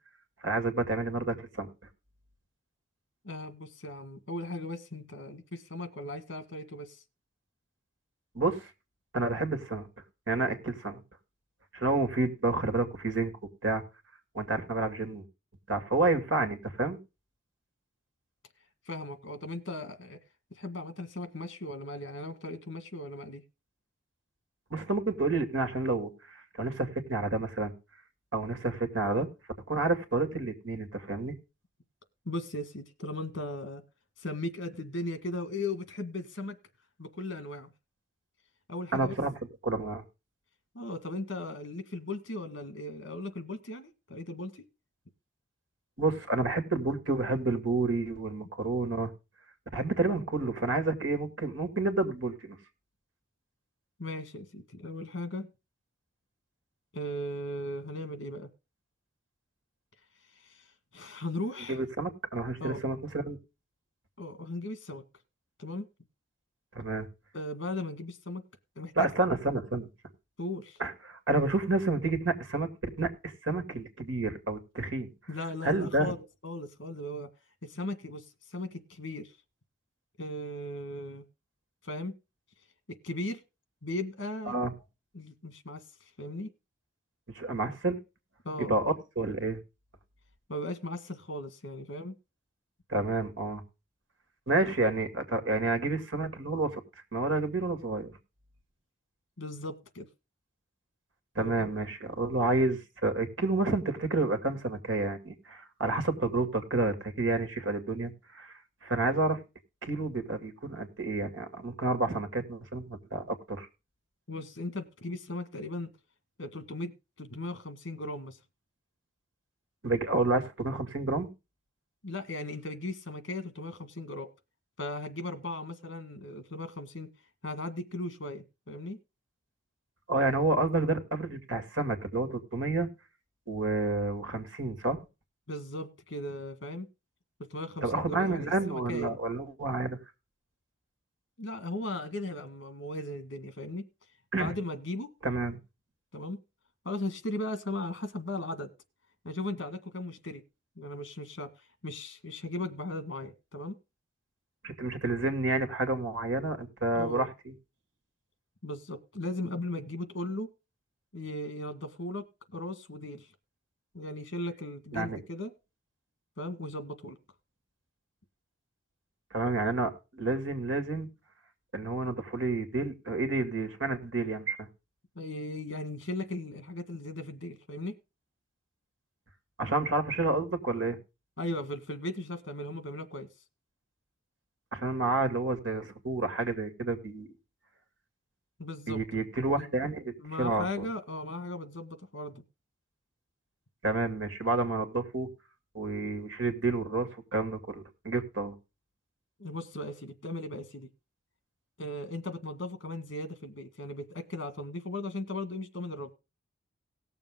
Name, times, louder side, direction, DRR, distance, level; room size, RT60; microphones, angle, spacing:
voice 1, 0.4-1.7 8.3-8.7 9.1-9.9 10.3-11.0 11.7-13.3 13.6-13.8 14.3-15.2 15.7-17.0 24.7-27.7 28.3-29.3 29.7-31.3 38.9-39.3 39.6-40.0 46.0-49.1 49.7-52.6 61.7-63.4 66.7-67.1 69.0-69.9 70.8-75.1 75.6-76.1 84.5-84.7 87.3-88.0 88.6-89.6 92.9-93.6 94.5-96.8 97.1-98.1 101.4-109.4 109.8-113.7 119.8-121.3 130.1-132.9 133.5-135.0 137.8-140.0 144.3-144.5 145.2-145.6 154.6-157.3 164.9-165.2 169.3-171.1 171.7-174.7 179.6-181.0 184.7-187.3 188.9-190.1 190.4-190.9 193.8-195.3 195.7-198.5, right 2 dB, 70° right, 7 dB, 2.3 m, -30 dB
voice 2, 3.2-7.0 18.9-20.2 20.6-23.4 32.3-33.8 34.2-36.6 37.0-37.7 38.7-39.1 40.8-44.6 54.0-55.5 56.9-58.5 60.5-60.6 60.9-61.8 62.6-62.8 64.2-65.0 65.6-65.9 67.3-68.4 68.8-69.1 70.4-70.8 75.3-77.3 77.6-78.2 78.5-79.3 80.2-81.2 81.8-82.1 82.9-83.4 83.8-84.6 85.1-85.8 86.2-86.5 87.5-87.6 88.5-88.8 90.5-92.1 99.4-100.1 101.4-101.7 114.3-115.9 116.4-118.4 122.0-124.3 124.8-127.1 127.4-129.0 135.5-136.9 137.5-139.2 141.4-143.8 144.3-145.1 146.1-146.4 146.9-148.7 149.2-150.4 150.8-151.5 151.8-153.8 156.9-157.3 158.6-160.5 161.1-162.3 162.5-163.3 163.9-165.5 166.4-167.2 175.2-177.9 181.4-183.3 188.6-189.2 189.5-189.7 190.2-192.4 199.4-200.9 201.8-206.1, left 1 dB, 65° left, 10 dB, 1.7 m, -37 dB
18.0 x 6.9 x 3.7 m, 0.28 s
head